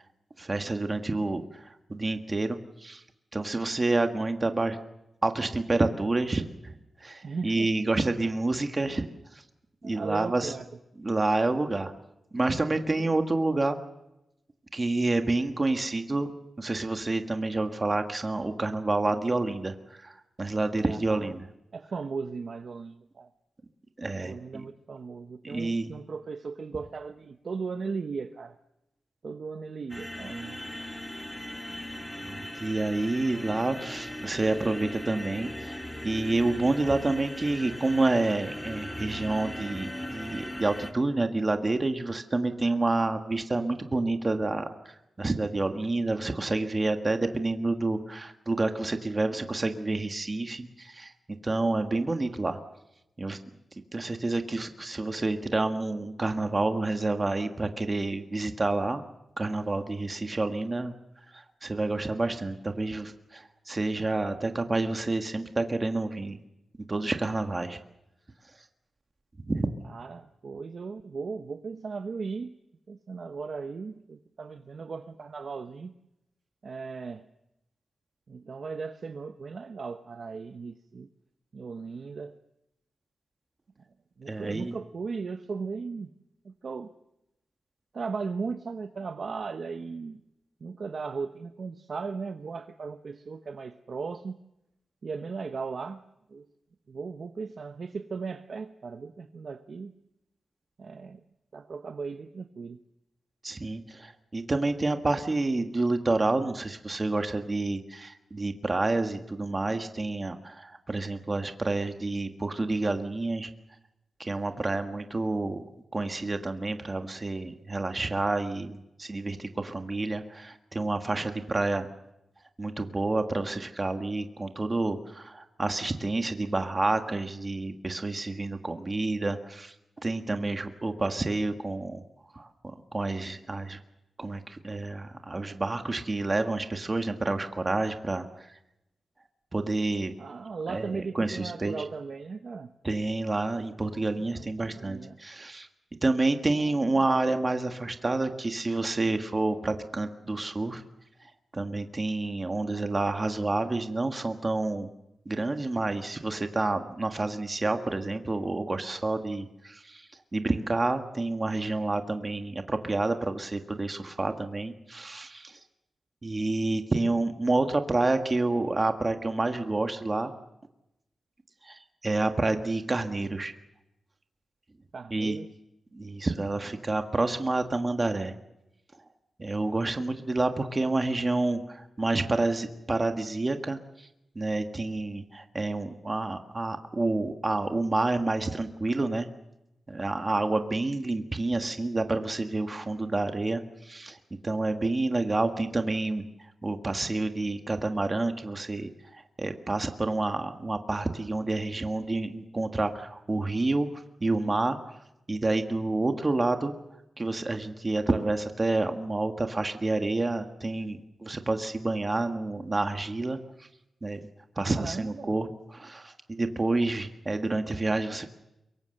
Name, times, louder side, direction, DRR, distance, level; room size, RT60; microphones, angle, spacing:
voice 1, 0.4-3.0 3.3-4.8 5.2-9.1 9.3-9.4 9.8-10.5 11.0-11.9 12.3-13.8 14.7-16.3 16.6-21.4 24.0-24.6 25.4-25.9 32.2-51.1 51.4-52.6 53.2-53.4 53.9-59.0 59.4-60.9 61.3-66.4 66.9-67.8 69.5-69.7 84.3-84.7 103.4-113.5 114.2-115.6 115.9-121.9 122.6-129.7 130.0-132.0 132.3-133.8 134.2-138.5 139.5-140.1 140.7-141.8 142.8-145.7 146.0-150.8 151.5-154.9 155.2-165.6 166.2-170.3 171.6-173.5 175.1-175.4 175.9-178.3 179.4-184.1 184.3-189.3 189.9-194.2 194.4-196.3 196.6-203.9 204.2-205.0 205.3-206.7 207.2-213.4 214.0-214.2 214.5-218.3, right 2 dB, 25° right, 7 dB, 1.6 m, -29 dB
voice 2, 7.2-7.7 9.8-10.7 20.7-21.3 21.7-23.3 24.2-28.6 29.2-30.6 69.9-72.6 72.9-75.9 76.6-77.3 78.3-81.1 81.5-82.4 84.2-86.1 86.4-86.9 87.9-90.2 90.6-94.4 95.0-96.0 96.3-96.5 96.9-99.9 100.8-101.2 101.5-102.8 140.2-142.7 144.2-145.2 174.9-175.5 214.6-215.4, right 5 dB, 50° right, 9 dB, 0.9 m, -37 dB
sound 1, 29.9-40.9, left 1 dB, 10° left, 1.7 m, -39 dB
23.5 x 23.0 x 6.7 m, 0.87 s
wide cardioid pair, 155°, 0 cm